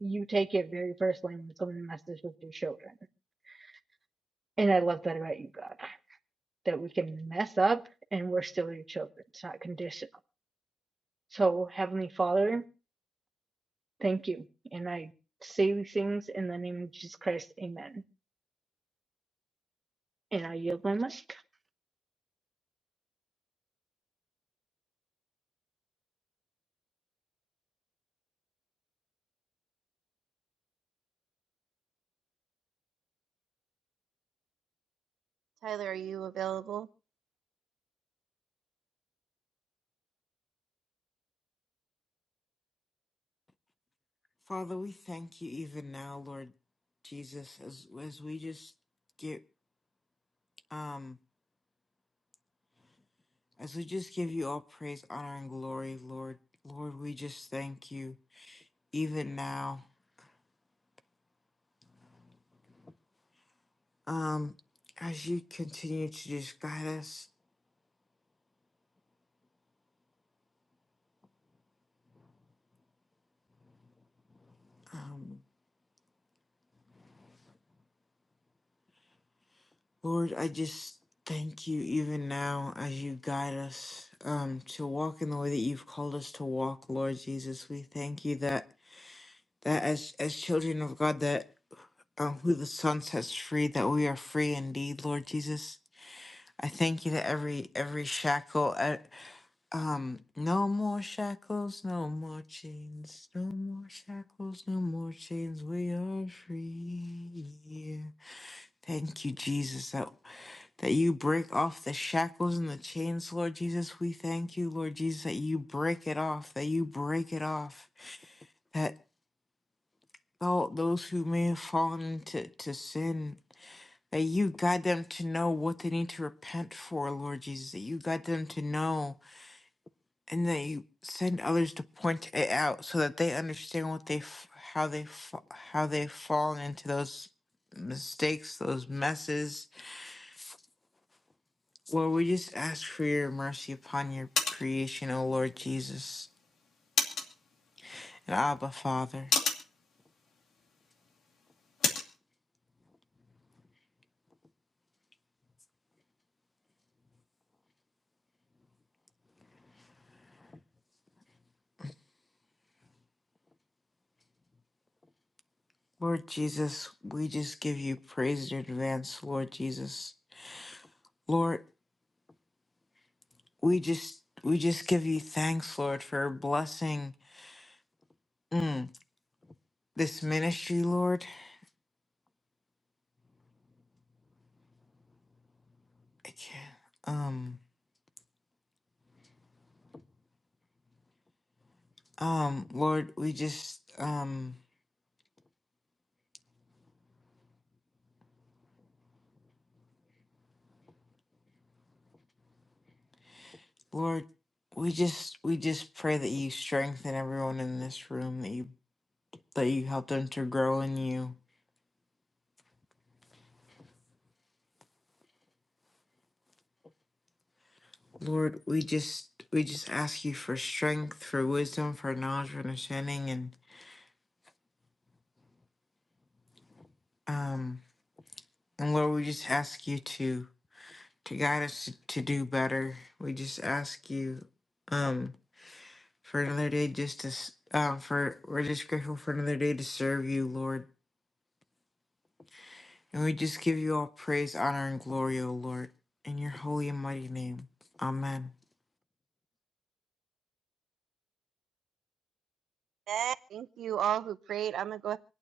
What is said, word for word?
you take it very personally when someone messes with your children. And I love that about you, God. That we can mess up and we're still your children. It's not conditional. So, Heavenly Father, thank you. And I say these things in the name of Jesus Christ. Amen. And I yield my mic. Tyler, are you available? Father, we thank you even now, Lord Jesus, as as we just get um as we just give you all praise, honor, and glory, Lord. Lord, we just thank you even now. Um, as you continue to just guide us. Um, Lord, I just thank you even now as you guide us um to walk in the way that you've called us to walk, Lord Jesus. We thank you that that as as children of God, that um, who the Son sets free, that we are free indeed, Lord Jesus. I thank you that every every shackle, uh, um, no more shackles, no more chains, no more shackles, no more chains. We are free. Thank you, Jesus, that that you break off the shackles and the chains, Lord Jesus. We thank you, Lord Jesus, that you break it off, that you break it off, that all those who may have fallen into to sin, that you guide them to know what they need to repent for, Lord Jesus, that you guide them to know, and that you send others to point it out so that they understand what they f- how they fa- how they've fallen into those mistakes, those messes. Lord, we just ask for your mercy upon your creation, O Lord Jesus and Abba Father. Lord Jesus, we just give you praise in advance, Lord Jesus. Lord, we just we just give you thanks, Lord, for blessing mm, this ministry, Lord. I can't. Um. Um. Lord, we just um. Lord, we just we just pray that you strengthen everyone in this room. That you that you help them to grow in you. Lord, we just we just ask you for strength, for wisdom, for knowledge, for understanding, and um. And Lord, we just ask you to to guide us to, to do better. We just ask you um for another day just to s- um for we're just grateful for another day to serve you, Lord. And we just give you all praise, honor, and glory, O Lord, in your holy and mighty name. Amen. Thank you all who prayed. I'm gonna go.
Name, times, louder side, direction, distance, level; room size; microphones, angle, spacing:
voice 1, 0.0-2.9 4.6-6.0 6.7-7.8 8.1-9.1 9.3-10.1 11.3-12.6 14.0-14.4 14.7-15.1 15.4-18.0 20.3-21.4, right 3 dB, 25° right, 0.9 m, -31 dB
voice 2, 35.6-36.9 253.1-255.2, right 10 dB, 80° right, 0.6 m, -33 dB
voice 3, 44.5-46.5 47.0-48.7 49.2-49.4 50.7-51.2 53.6-56.4 56.6-58.6 58.9-59.8 64.1-64.5 65.0-67.3 74.9-75.4 80.0-80.9 81.3-89.4 89.6-91.9 92.2-99.4 99.7-118.4 118.7-119.0 120.4-129.6 130.3-137.3 137.7-140.6 141.9-146.3 147.8-149.3 161.8-161.9 166.0-170.9 171.3-171.6 173.6-174.2 174.4-177.7 178.5-178.9 180.0-181.6 186.2-186.8 187.1-187.6 192.2-194.6 203.3-203.6 203.9-204.3 204.7-208.7 209.6-211.4 218.2-219.3 219.5-224.0 226.8-226.9 227.3-227.8 228.8-230.5 230.7-234.5 234.9-240.9 242.5-245.9 246.2-247.7 248.0-248.5, left 2 dB, 20° left, 0.6 m, -33 dB
sound 1, 142.7-152.2, left 4 dB, 75° left, 2.4 m, -37 dB
27.0 x 9.0 x 2.9 m
cardioid pair, 120°, 0 cm